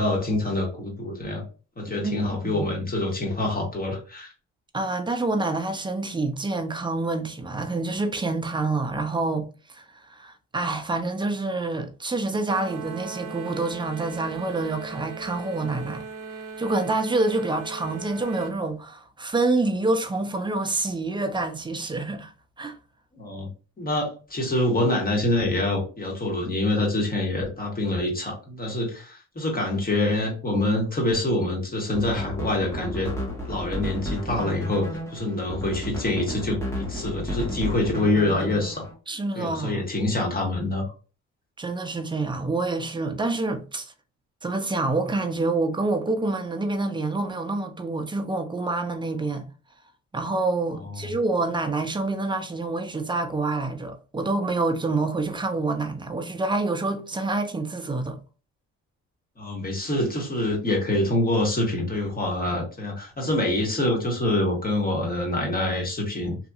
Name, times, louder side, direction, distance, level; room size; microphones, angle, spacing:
voice 1, 0.0-1.4 1.8-4.3 23.2-23.5 23.8-33.1 33.5-38.8 39.3-40.9 50.8-51.0 59.4-66.4, left 1 dB, 30° left, 1.4 m, -26 dB
voice 2, 1.9-2.6 4.7-16.0 16.6-22.3 22.6-22.8 39.1-39.8 41.6-43.9 44.4-49.5 50.1-58.2, right 3 dB, 15° right, 0.6 m, -27 dB
sound 1, 12.5-18.6, right 5 dB, 85° right, 0.7 m, -38 dB
sound 2, 31.8-38.9, equal, 10° left, 1.1 m, -33 dB
2.8 x 2.6 x 2.4 m
cardioid pair, 90°, 30 cm